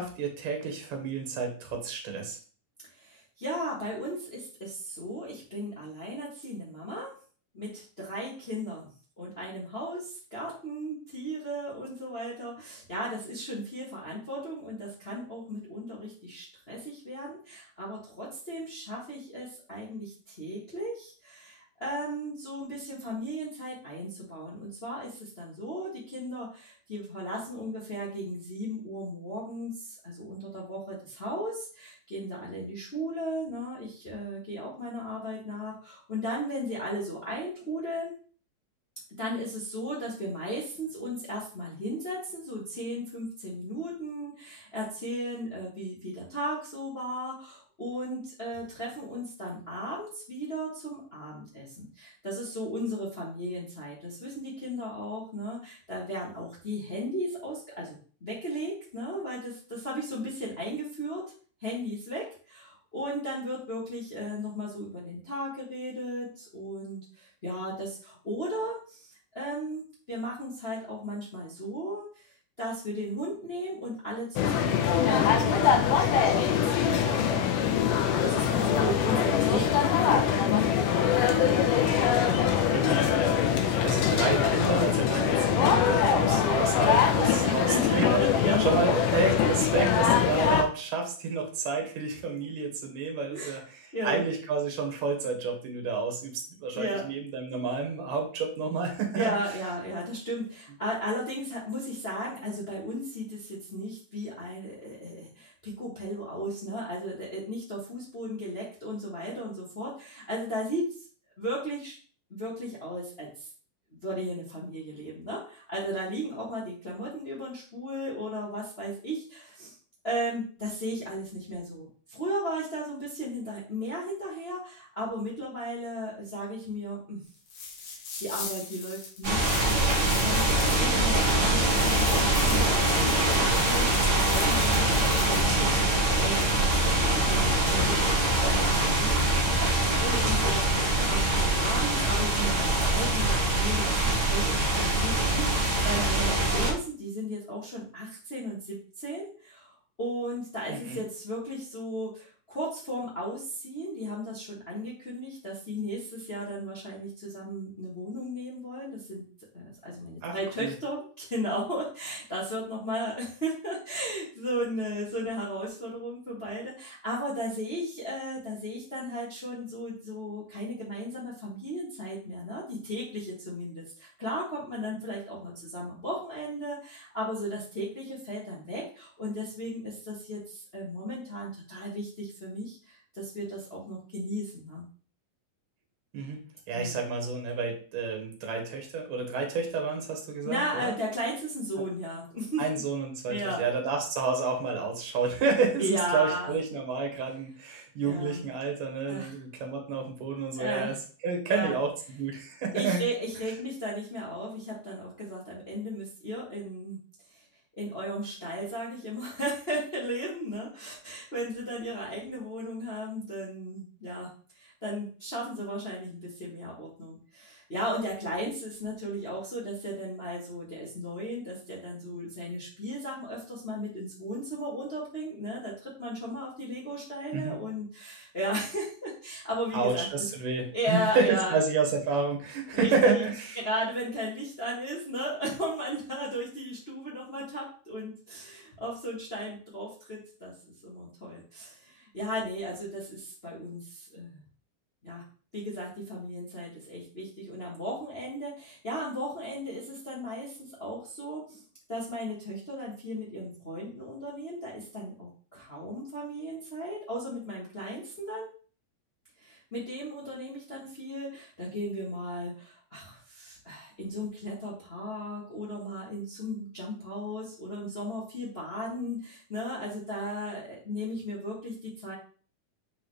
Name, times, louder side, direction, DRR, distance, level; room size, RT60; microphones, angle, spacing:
voice 1, 0.0-2.4 82.7-83.0 83.8-88.2 88.6-99.3 150.7-151.0 160.2-160.7 186.1-186.4 186.7-190.9 192.6-200.9 201.2-203.0 227.3-227.6 229.7-233.6, right 4 dB, 80° right, 3 dB, 2.8 m, -30 dB
voice 2, 2.9-7.1 7.5-8.9 9.2-38.1 39.2-61.2 61.6-69.8 70.1-81.1 82.3-82.7 87.4-88.6 93.3-93.6 93.9-94.2 96.7-97.0 99.1-111.0 111.4-112.0 112.3-113.5 114.0-119.7 120.0-127.2 127.9-139.1 140.0-144.5 144.9-159.2 159.5-184.8 186.7-187.0 190.4-192.6 193.3-193.6 195.8-196.6 198.0-198.4 199.1-199.3 200.6-201.0 201.5-201.7 202.7-207.0 207.3-207.4 207.8-214.3 214.6-230.1 230.7-231.6 232.7-233.2 233.5-240.5 240.8-244.4 245.0-245.2 245.5-251.6 251.9-258.5 259.4-272.1, equal, 35° left, -5 dB, 0.9 m, -35 dB
sound 1, 74.4-90.6, left 8 dB, 85° left, 2.2 m, -23 dB
sound 2, 127.5-135.6, left 4 dB, 65° left, 2.3 m, -39 dB
sound 3, 129.2-146.7, right 1 dB, 35° right, 1.1 m, -24 dB
7.2 x 4.0 x 3.2 m, 0.40 s
omnidirectional pair, 3.7 m